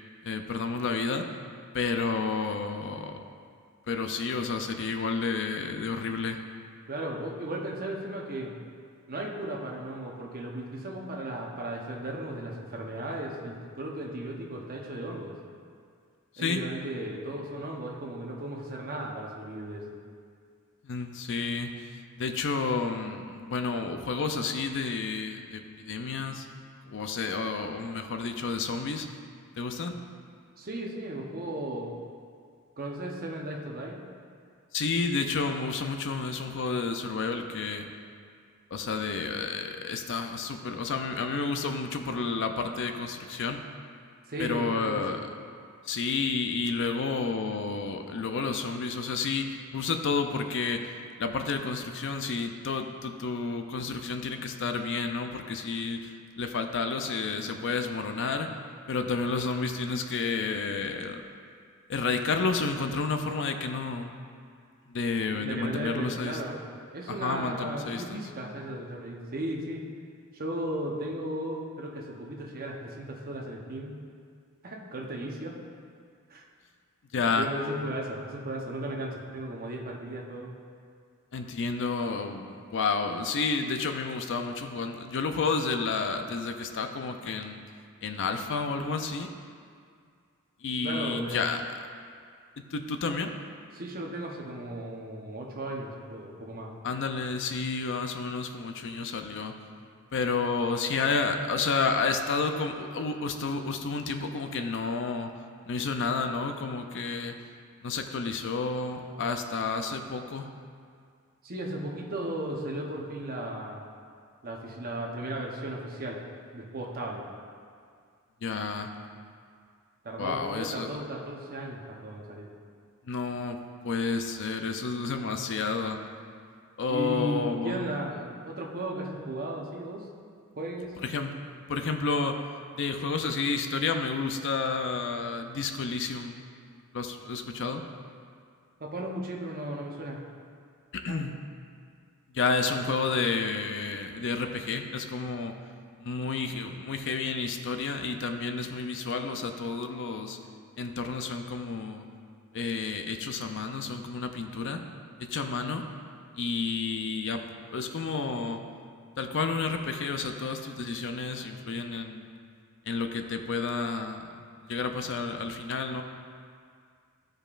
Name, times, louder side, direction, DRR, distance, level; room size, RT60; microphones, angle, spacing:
voice 1, 0.2-1.3 1.7-3.2 3.9-6.4 16.4-16.6 20.8-26.5 26.9-29.1 29.6-30.0 34.7-37.8 38.7-43.6 44.4-45.2 45.9-50.9 51.2-58.5 58.9-61.2 61.9-64.2 64.9-66.4 67.1-68.2 77.1-77.5 81.3-87.6 88.0-89.3 90.6-91.6 92.7-93.3 96.8-99.5 100.1-105.3 105.6-107.4 107.8-110.5 118.4-118.9 120.2-121.0 123.1-126.0 126.8-128.0 131.0-131.3 131.7-132.4 132.7-136.4 136.9-137.8 140.9-141.4 142.3-145.5 146.0-150.4 150.8-152.0 152.5-154.8 155.3-155.9 156.4-158.6 159.2-162.3 162.9-164.3 164.7-166.0, left 4 dB, 55° left, 6 dB, 0.5 m, -30 dB
voice 2, 6.9-8.5 9.1-15.4 16.4-19.9 30.6-31.9 32.8-34.0 44.3-45.3 65.3-66.6 66.9-69.9 70.3-74.0 74.6-75.6 76.3-76.4 77.1-80.5 90.8-91.4 93.7-96.7 111.4-113.8 114.4-116.2 116.5-117.2 120.0-122.5 126.9-130.1 130.6-131.0 138.8-140.2 141.1-141.2, right 1 dB, 40° right, -1 dB, 0.9 m, -36 dB
13.0 x 5.1 x 2.5 m, 2.2 s
head